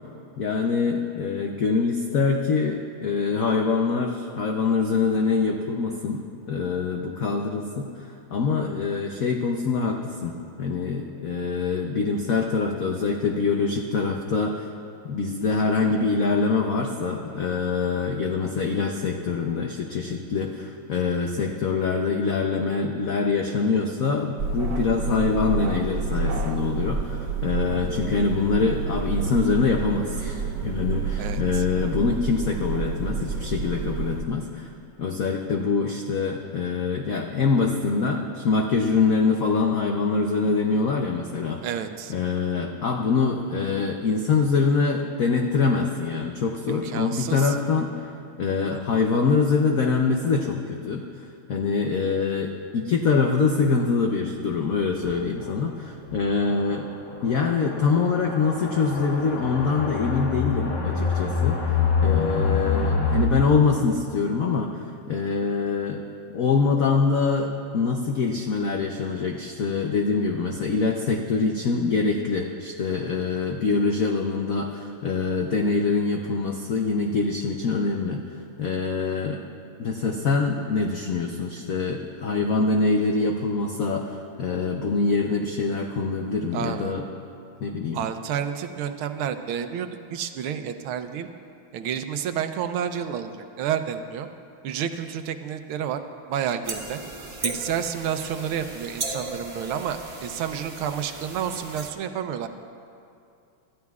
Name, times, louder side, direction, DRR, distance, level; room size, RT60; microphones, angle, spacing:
voice 1, 0.4-10.3 10.6-14.7 15.1-34.7 35.0-41.6 42.1-48.1 48.4-56.9 57.2-61.6 62.0-66.0 66.3-79.4 79.8-87.0 87.6-88.0, left 4 dB, 75° left, 2 dB, 0.7 m, -24 dB
sound 1, 24.4-34.2, right 4 dB, 55° right, 1.1 m, -29 dB
voice 2, 31.2-31.6 41.6-42.1 46.7-47.5 86.5-86.9 87.9-91.3 91.7-93.3 93.6-94.3 94.6-96.0 96.3-97.0 97.4-102.5, right 8 dB, 75° right, 8 dB, 1.5 m, -30 dB
sound 2, 55.1-55.2 55.5-55.6 56.1-56.2 57.1-63.3, left 5 dB, 55° left, 1.9 m, -26 dB
sound 3, 96.6-101.9, right 2 dB, 30° right, 1.2 m, -36 dB
25.5 x 13.0 x 2.4 m, 2.6 s
omnidirectional pair, 2.4 m